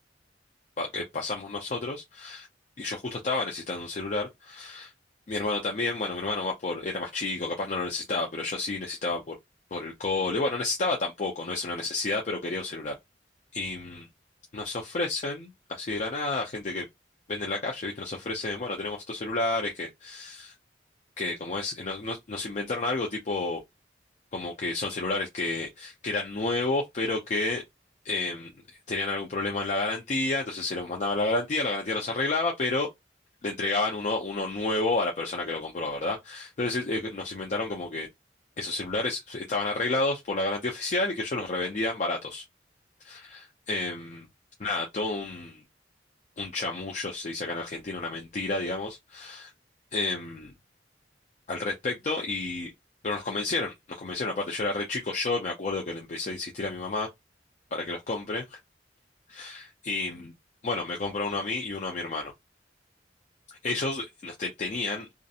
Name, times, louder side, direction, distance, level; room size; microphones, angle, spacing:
voice 1, 0.8-2.5 2.8-4.9 5.3-9.3 9.7-13.0 13.5-14.0 14.5-16.9 17.3-20.5 21.2-23.6 24.3-27.6 28.0-28.5 28.9-32.9 33.4-38.1 38.6-42.4 43.0-44.3 44.6-45.6 46.4-49.5 49.9-50.5 51.5-52.7 53.0-57.1 57.7-58.6 59.3-60.3 60.6-62.3 63.6-65.1, left 2 dB, 40° left, 0.4 m, -30 dB
2.4 x 2.0 x 2.6 m
head